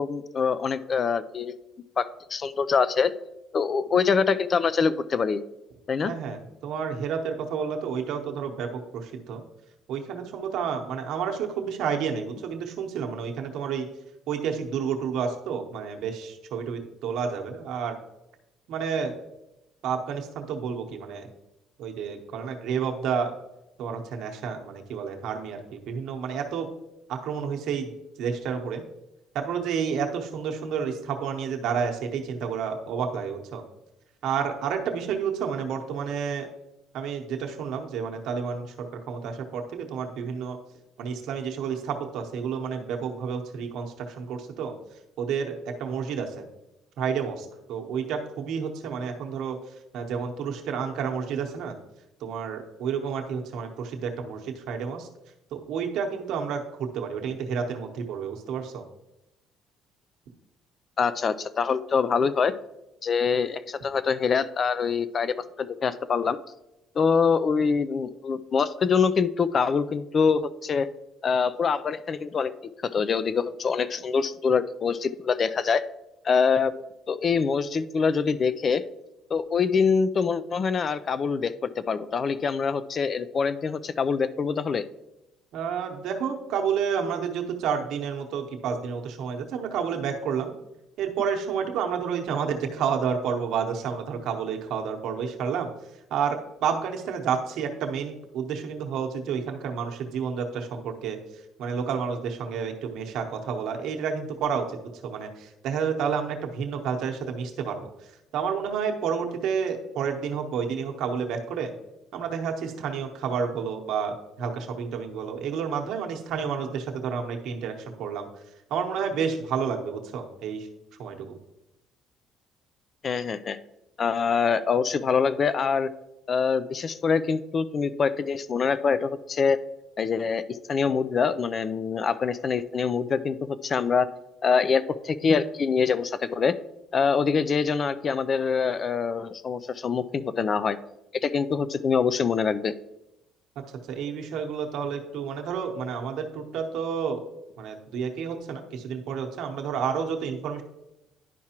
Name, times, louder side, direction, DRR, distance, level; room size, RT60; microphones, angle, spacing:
voice 1, 0.0-1.5 2.0-3.1 3.5-5.4 5.9-6.1 61.0-62.5 63.0-66.4 67.0-70.9 71.2-72.5 72.8-75.8 76.2-78.8 79.3-84.8 123.0-123.6 124.0-125.9 126.3-129.6 130.0-130.4 130.7-134.1 134.4-136.5 136.9-140.8 141.2-142.7, left 5 dB, 40° left, 14 dB, 0.3 m, -25 dB
voice 2, 6.0-9.4 9.9-13.9 14.3-18.0 18.7-19.2 19.8-21.3 21.8-23.3 23.8-26.7 27.1-28.8 29.3-33.6 34.2-36.5 36.9-40.6 41.0-44.7 45.2-46.5 47.0-49.6 49.9-51.7 52.2-55.1 55.5-58.8 85.5-90.5 91.0-95.7 96.1-111.7 112.1-118.3 118.7-120.7 121.0-121.4 143.9-147.2 147.6-150.6, right 6 dB, 70° right, 3 dB, 1.0 m, -30 dB
11.0 x 4.7 x 2.9 m, 0.92 s
cardioid pair, 105°, 0 cm